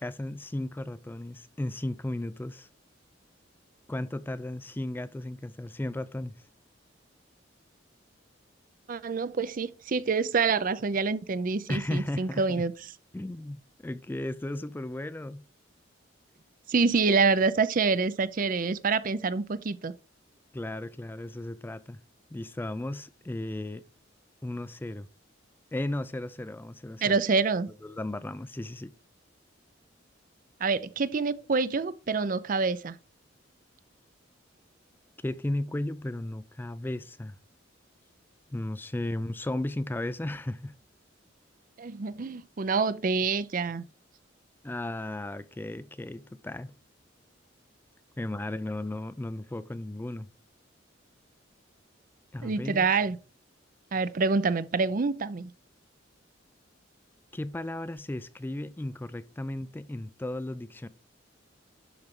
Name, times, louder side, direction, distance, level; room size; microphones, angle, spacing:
voice 1, 0.0-2.7 3.9-6.4 11.7-12.7 13.1-15.4 20.5-22.0 22.3-23.8 24.4-25.1 25.7-27.2 27.8-28.9 35.2-37.4 38.5-40.8 44.6-46.8 48.2-50.3 52.3-52.9 57.3-60.9, left 1 dB, 10° left, 0.3 m, -35 dB
voice 2, 8.9-12.9 16.7-19.9 27.0-27.7 30.6-33.0 41.8-43.8 52.4-53.2 53.9-55.5, right 4 dB, 45° right, 0.5 m, -27 dB
12.0 x 4.6 x 3.7 m
head